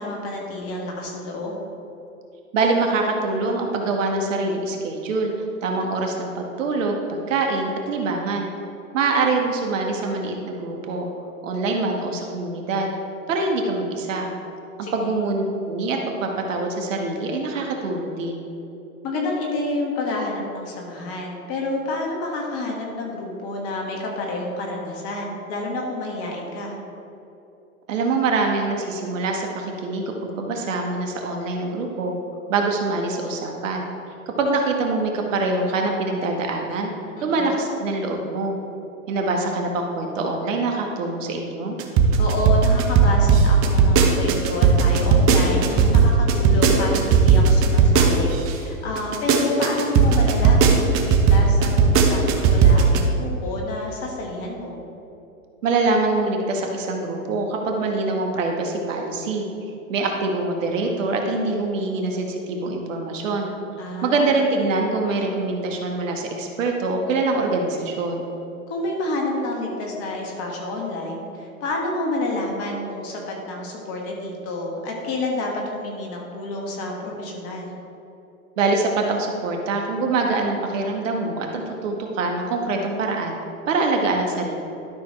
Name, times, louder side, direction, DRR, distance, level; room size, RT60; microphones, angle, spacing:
voice 1, 0.0-1.6 14.8-15.1 19.0-26.8 37.1-37.6 42.2-54.8 63.8-64.4 68.7-77.7, left 2 dB, 35° left, -1 dB, 1.9 m, -29 dB
voice 2, 2.5-5.3 5.6-8.5 8.9-11.1 11.4-12.9 13.3-14.3 14.8-18.4 27.9-32.1 32.5-33.8 34.3-36.9 37.2-38.6 39.1-41.8 55.6-59.5 59.9-63.5 64.0-68.3 78.6-83.4 83.7-84.5, right 3 dB, 65° right, 2 dB, 1.5 m, -24 dB
sound 1, 41.8-48.5 49.0-53.0, right 6 dB, 30° right, 0.9 m, -16 dB
12.0 x 6.0 x 3.2 m, 2.9 s
hypercardioid pair, 115°, 41 cm